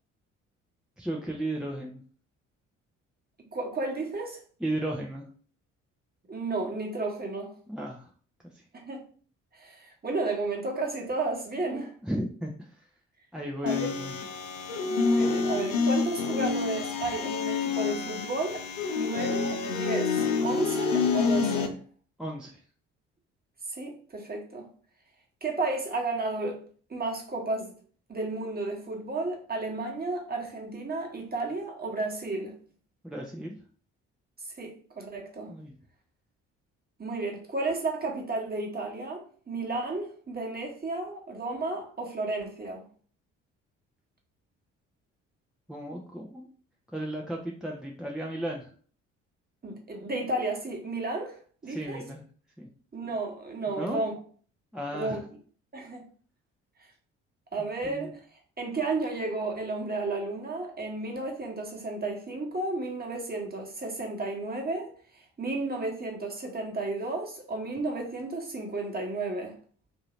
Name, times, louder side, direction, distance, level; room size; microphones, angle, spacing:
voice 1, 1.0-2.0 4.6-5.3 7.7-8.1 12.0-12.7 13.3-14.1 22.2-22.6 33.0-33.6 35.5-35.7 45.7-46.4 46.9-48.7 51.7-52.2 52.6-52.7 53.7-54.0 54.7-55.2 57.8-58.1, right 1 dB, ahead, 0.5 m, -34 dB
voice 2, 3.5-4.4 6.3-7.5 8.7-9.0 9.5-11.9 13.6-13.9 14.8-18.6 18.9-21.7 23.7-24.7 25.4-26.6 26.9-27.7 28.1-32.5 34.6-35.5 37.0-42.8 49.6-51.3 51.6-52.1 52.9-54.1 54.9-55.2 55.7-56.0 57.5-58.2 58.6-64.9 65.4-69.5, right 2 dB, 25° right, 1.2 m, -32 dB
sound 1, 13.7-21.7, left 5 dB, 90° left, 0.5 m, -28 dB
2.8 x 2.7 x 3.1 m
hypercardioid pair, 50°, 37 cm